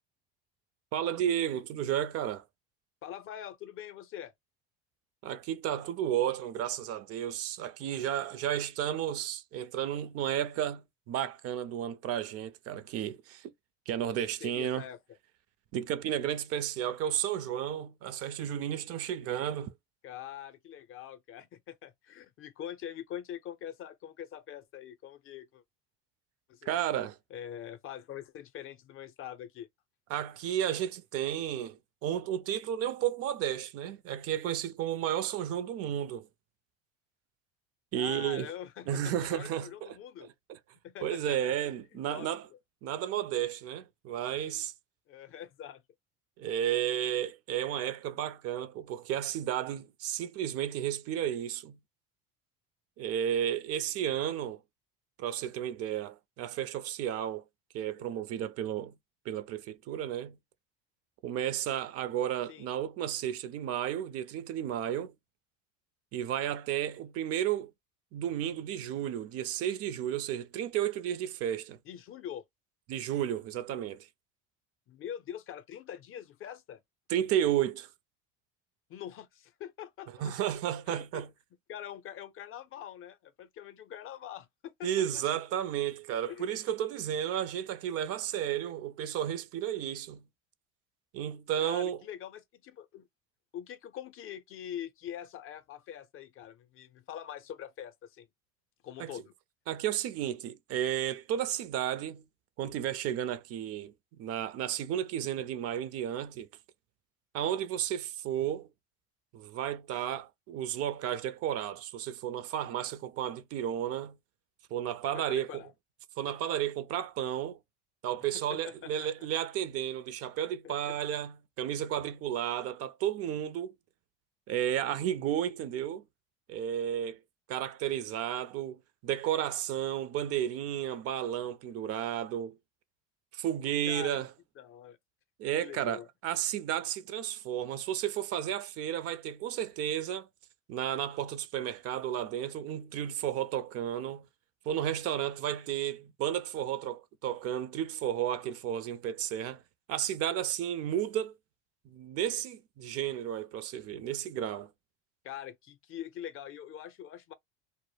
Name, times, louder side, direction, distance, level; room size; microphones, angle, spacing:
voice 1, 0.9-2.4 5.2-13.5 13.9-14.9 15.7-19.7 26.7-27.2 30.1-36.3 37.9-38.5 38.9-40.6 41.0-42.5 42.8-44.7 46.4-51.8 53.0-54.6 55.2-57.4 57.7-59.0 59.3-60.4 61.2-65.1 66.1-67.7 68.1-71.8 72.9-74.0 77.1-77.9 80.2-81.3 84.8-90.2 91.1-92.0 99.0-99.1 99.7-102.2 102.6-103.9 104.2-106.5 107.3-108.7 109.3-114.2 114.7-115.6 116.2-117.6 118.0-123.7 124.5-126.0 126.5-127.2 127.5-132.6 133.3-134.3 135.4-140.3 140.7-144.3 144.7-149.6 149.9-151.3 151.9-154.7, right 10 dB, 50° right, 0.4 m, -33 dB
voice 2, 3.0-4.3 14.4-15.0 20.0-25.6 26.5-26.8 27.3-29.7 37.9-40.3 40.8-42.6 45.1-45.8 58.0-58.2 62.5-62.7 71.9-72.4 74.9-76.8 78.9-80.3 80.9-81.2 81.7-85.2 86.3-86.5 91.6-93.1 93.5-98.3 98.8-99.3 115.1-115.7 118.3-119.3 120.6-121.0 133.9-134.2 134.6-135.0 135.6-136.1 155.2-157.3, left 10 dB, 45° left, 0.5 m, -44 dB
2.1 x 2.0 x 3.2 m
supercardioid pair, 95°, 31 cm